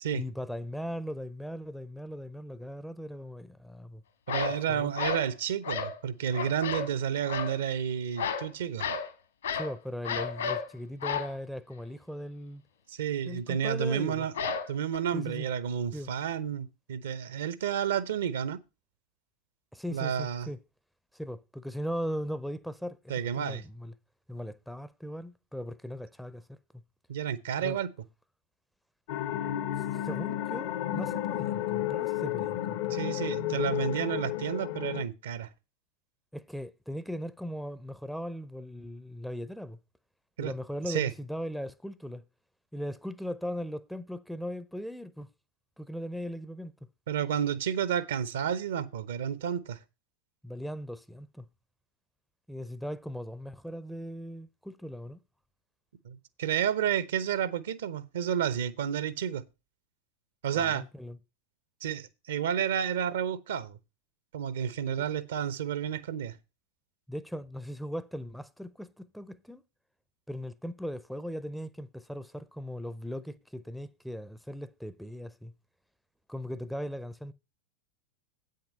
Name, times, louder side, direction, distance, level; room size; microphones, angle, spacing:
voice 1, 0.1-4.0 4.7-4.9 9.5-12.6 13.2-14.3 15.1-15.5 15.9-16.1 19.7-20.6 21.1-23.9 24.3-26.8 27.6-27.8 29.8-33.0 36.3-39.8 40.4-42.2 42.7-45.3 45.8-46.9 50.4-51.5 52.5-55.2 60.5-61.2 67.1-69.6 70.3-75.5 76.3-77.3, equal, ahead, 0.5 m, -38 dB
sound 1, 4.3-4.6 5.0-5.3 5.6-6.0 6.3-6.9 7.3-7.6 8.2-8.5 8.8-9.1 9.4-9.8 10.0-10.7 11.0-11.3 14.4-15.0, left 6 dB, 70° left, 1.5 m, -32 dB
voice 2, 4.3-8.9 12.9-14.3 14.7-18.6 19.9-20.5 23.1-23.6 27.1-27.9 32.9-35.5 40.4-40.5 40.8-41.1 47.1-49.8 56.0-59.4 60.4-60.8 61.8-63.8 64.3-66.4, right 8 dB, 60° right, 0.7 m, -31 dB
sound 2, 29.1-35.0, left 13 dB, 50° left, 0.7 m, -32 dB
8.4 x 6.5 x 5.3 m
figure-of-eight pair, 90°, 0 cm